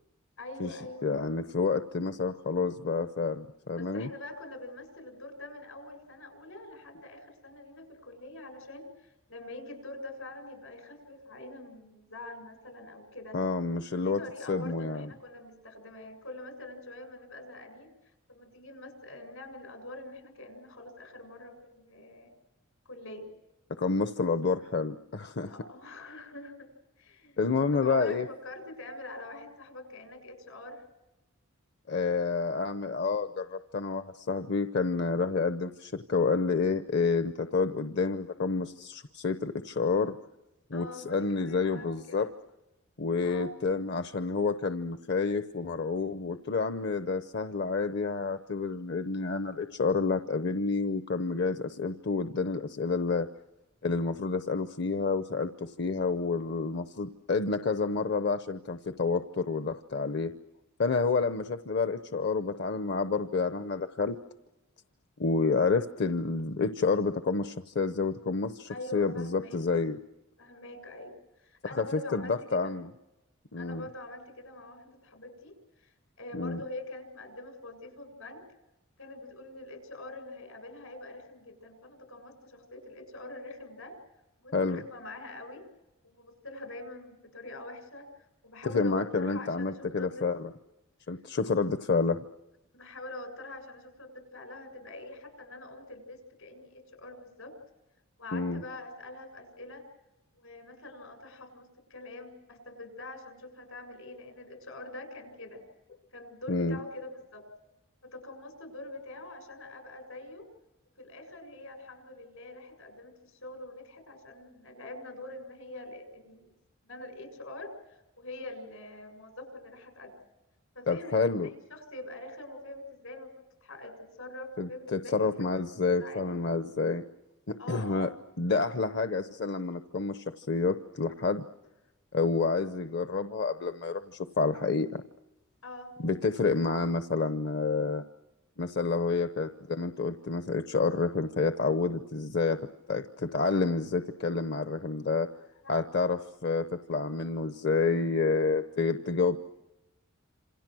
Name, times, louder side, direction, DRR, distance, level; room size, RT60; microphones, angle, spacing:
voice 1, 0.4-1.2 3.8-13.4 13.9-22.3 22.9-23.3 25.5-26.7 27.0-27.4 27.7-30.8 40.7-42.3 43.2-43.5 68.7-69.6 70.4-72.8 73.6-75.9 76.2-78.4 79.0-83.9 84.4-85.6 86.0-88.1 88.4-90.3 91.1-91.2 92.7-97.5 98.2-99.8 100.3-105.6 106.1-107.4 108.0-110.4 111.0-116.5 116.8-120.1 120.7-123.3 123.6-125.2 125.5-125.6 126.0-126.4 127.6-128.1 135.6-135.9 145.8-146.0, left 2 dB, 85° left, 5 dB, 7.0 m, -44 dB
voice 2, 1.0-4.1 13.3-14.2 14.5-15.1 23.8-25.5 27.4-28.3 31.9-40.2 40.7-42.3 43.0-53.3 53.8-60.3 60.8-64.1 65.2-70.0 71.8-72.9 73.5-73.9 76.3-76.6 84.5-84.8 88.7-90.5 91.1-92.2 98.3-98.6 106.5-106.8 120.9-121.5 124.6-127.0 127.5-128.1 128.4-131.4 132.1-135.0 136.0-138.0 138.6-145.3 145.7-149.4, left 4 dB, 55° left, 9 dB, 0.8 m, -29 dB
29.0 x 27.5 x 6.3 m, 0.99 s
head